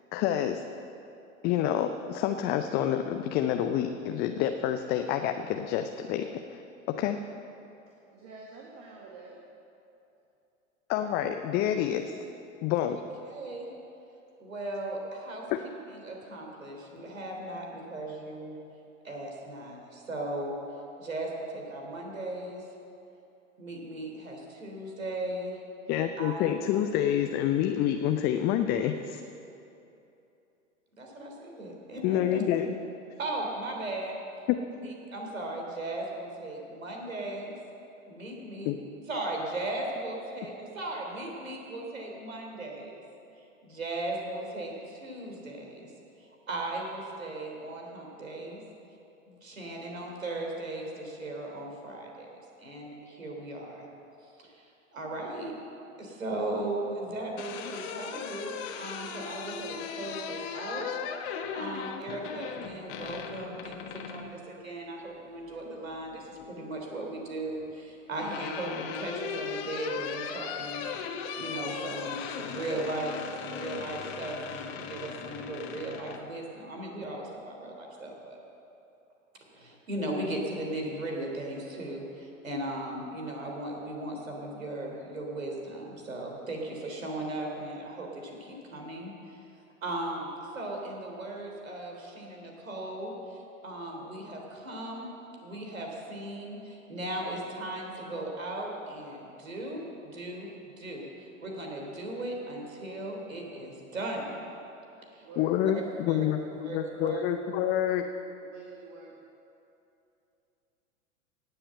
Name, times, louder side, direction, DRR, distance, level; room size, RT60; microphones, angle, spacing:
voice 1, 0.1-0.6 1.4-6.6 6.9-7.2 10.9-12.1 12.6-13.0 25.9-29.2 32.0-32.8 34.5-34.6 38.6-38.8 105.4-108.0, left 10 dB, 25° left, 7 dB, 0.5 m, -28 dB
voice 2, 8.1-9.4 105.2-107.1 108.4-109.1, right 4 dB, 40° right, -2 dB, 2.0 m, -48 dB
voice 3, 13.2-13.7 14.4-15.5 15.9-18.5 19.0-20.6 21.0-22.6 23.6-25.6 26.2-26.8 30.9-32.4 33.2-34.2 34.8-37.6 38.1-38.7 39.0-43.0 43.6-45.9 46.2-48.6 49.3-53.9 54.4-55.5 56.0-60.9 61.2-70.9 71.4-78.4 79.5-89.4 89.8-95.1 95.4-100.5 100.8-104.3 105.1-105.3 106.1-106.3 106.6-107.2, right 1 dB, 75° right, 0 dB, 3.6 m, -37 dB
sound 1, 57.1-64.3 65.8-66.5 67.7-76.2, left 7 dB, 40° left, 1.3 m, -38 dB
18.5 x 7.8 x 7.7 m, 2.8 s
figure-of-eight pair, 95°, 40 cm